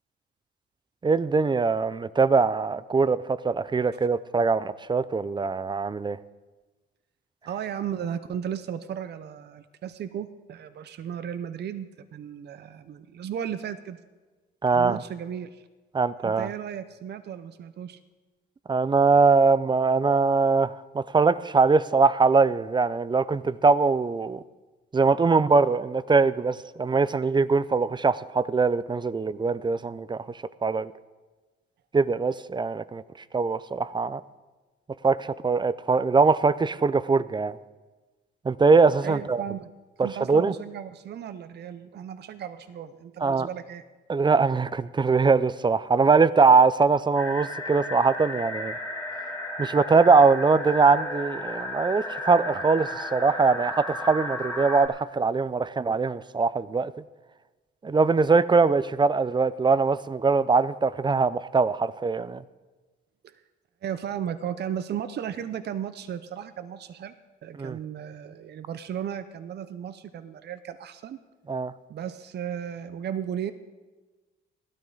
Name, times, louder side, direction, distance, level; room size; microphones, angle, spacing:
voice 1, 1.0-6.2 14.6-15.0 15.9-16.5 18.7-24.4 24.9-30.3 30.6-30.9 31.9-33.0 33.3-34.2 35.0-37.6 38.4-39.4 40.0-40.5 43.2-43.5 44.1-48.8 49.6-56.9 57.8-62.4 67.6-67.8 71.5-71.7, right 4 dB, 25° right, 0.5 m, -22 dB
voice 2, 7.4-14.0 14.7-15.6 16.2-18.0 39.0-39.7 40.0-43.8 63.2-63.4 63.8-67.2 67.4-71.2 71.9-73.5, right 9 dB, 55° right, 0.7 m, -35 dB
sound 1, 47.1-54.9, left 1 dB, 15° left, 2.6 m, -34 dB
16.0 x 12.5 x 3.9 m
cardioid pair, 90°, 20 cm